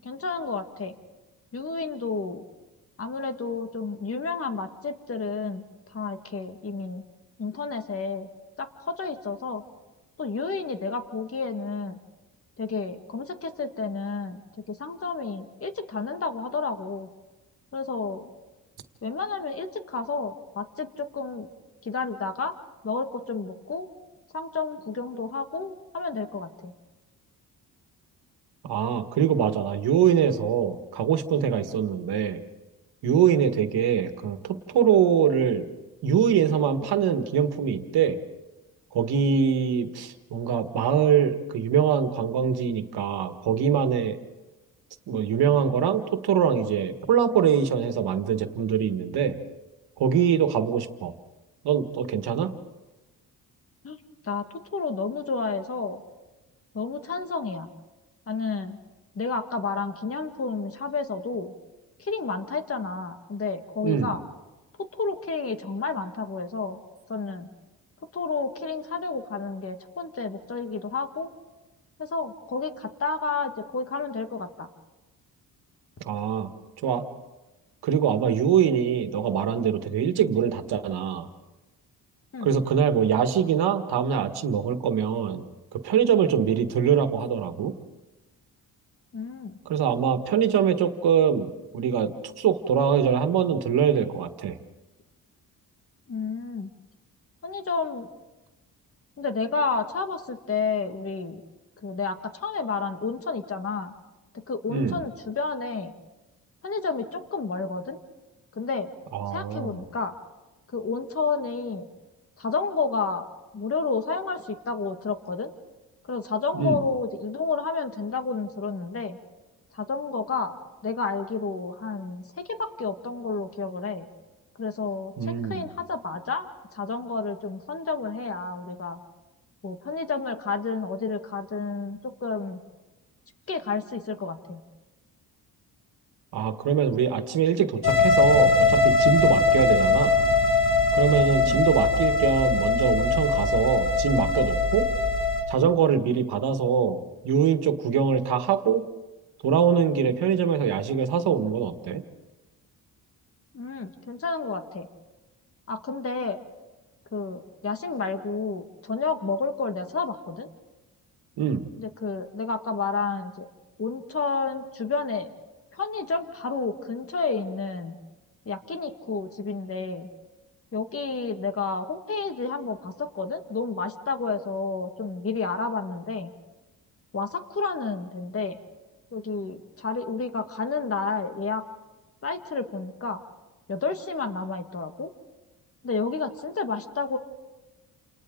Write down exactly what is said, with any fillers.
괜찮은 것 같아. 유후인도 아무래도 좀 유명한 맛집들은 다 이렇게 이미 인터넷에 딱 퍼져 있어서 또 유후인이 내가 보기에는 되게 검색했을 때는 되게 상점이 일찍 닫는다고 하더라고. 그래서 웬만하면 일찍 가서 맛집 조금 기다리다가 먹을 것 좀 먹고 상점 구경도 하고 하면 될 것 같아. 아, 그리고 맞아. 나 유호인에서 가고 싶은 데가 있었는데, 유호인에 되게 그 토토로를 유호인에서만 파는 기념품이 있대. 거기 뭔가 마을 그 유명한 관광지니까 거기만의 뭐 유명한 거랑 토토로랑 이제 콜라보레이션 해서 만든 제품들이 있는데, 거기도 가보고 싶어. 넌, 너 괜찮아? 나 토토로 너무 좋아해서 너무 찬성이야. 나는 내가 아까 말한 기념품 샵에서도 키링 많다 했잖아. 근데 응. 거기가 토토로 키링이 정말 많다고 해서 저는 토토로 키링 사려고 가는 게 첫 번째 목적이기도 하고 해서 거기 갔다가 이제 거기 가면 될 것 같다. 아, 좋아. 그리고 아마 유호인이 너가 말한 대로 되게 일찍 문을 닫잖아. 응. 그래서 그날 뭐 야식이나 다음날 아침 먹을 거면 그 편의점을 좀 미리 들르라고 하더라고. 음. 그래서 아마 편의점에 조금 우리가 숙소 돌아가기 전에 한 번은 들러야 될 것 같아. 음. 편의점 근데 내가 찾아봤을 때 우리 그 내가 아까 처음에 말한 온천 있잖아. 근데 그 온천 음. 주변에 편의점이 조금 멀거든? 근데 아, 생각해보니까 그 온천이 자전거가 무료로 사용할 수 있다고 들었거든? 그래서 자전거로 음. 이제 이동을 하면 된다고는 들었는데 자전거가 내가 알기로 한 세개밖에 없던 걸로 기억을 해. 그래서 체크인 음. 하자마자 자전거를 좀 선점을 해야 우리가 뭐 편의점을 가든 어디를 가든 조금 쉽게 갈 수 있을 것 같아. 아, 그러면 우리 아침에 일찍 도착해서 어차피 짐도 맡겨야 되잖아. 그러면은 짐도 맡길 겸 먼저 온천 가서 짐 맡겨놓고 자전거를 미리 받아서 유인 쪽 구경을 다 하고 돌아오는 길에 편의점에서 야식을 사서 오는 건 어때? 음, 괜찮은 것 같아. 아, 근데 그 야식 말고 저녁 먹을 걸 내가 찾아봤거든? 음. 이제 그 내가 아까 말한 이제 온천 주변에 편의점 바로 근처에 있는 야끼니쿠 집인데 여기 내가 홈페이지 한번 봤었거든? 너무 맛있다고 해서 좀 미리 알아봤는데 와사쿠라는 데인데 여기 자리 우리가 가는 날 예약 사이트를 보니까 여덟 시만 남아 있더라고. 근데 여기가 진짜 맛있다고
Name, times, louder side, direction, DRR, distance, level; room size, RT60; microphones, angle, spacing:
voice 1, 0.0-1.0 1.5-2.4 3.0-5.6 5.9-7.0 7.4-8.3 8.6-9.6 10.2-12.0 12.6-14.4 14.7-17.1 17.7-18.2 19.0-21.5 21.8-22.5 22.8-23.9 24.3-26.7 53.8-54.0 54.2-56.0 56.7-57.7 58.3-58.8 59.2-61.5 62.0-64.2 65.0-66.8 67.1-67.5 68.1-71.3 72.0-74.7 82.3-82.5 89.1-89.6 96.1-96.7 97.4-98.1 99.2-101.4 101.8-103.9 104.3-105.9 106.6-108.0 108.6-108.9 109.3-110.2 110.7-111.9 112.4-113.2 113.5-115.5 116.1-119.2 119.7-120.6 120.8-122.2 122.5-124.1 124.6-129.0 129.6-132.6 133.5-134.6 141.4-141.6 153.5-154.9 155.7-156.4 157.1-160.5 161.8-163.5 163.8-165.3 165.7-168.0 168.5-170.1 170.7-176.3 177.1-178.6 179.1-181.6 182.2-183.2 183.7-185.1 185.8-187.2, left 4 dB, 35° left, 7 dB, 1.9 m, -30 dB
voice 2, 28.6-32.4 33.0-35.6 36.0-38.2 38.9-44.2 45.1-49.3 50.0-51.1 51.6-52.5 63.8-64.1 76.0-76.5 76.8-77.1 77.8-81.3 82.4-85.5 85.7-87.7 89.6-94.6 104.7-105.0 109.1-109.8 116.5-116.8 125.2-125.7 136.3-140.1 140.9-144.9 145.5-148.9 149.4-152.0 161.4-161.6, right 8 dB, 85° right, 8 dB, 1.7 m, -23 dB
sound 1, 137.8-145.4, left 3 dB, 55° left, 5.2 m, -21 dB
29.0 x 28.5 x 3.9 m, 1.1 s
cardioid pair, 120°, 37 cm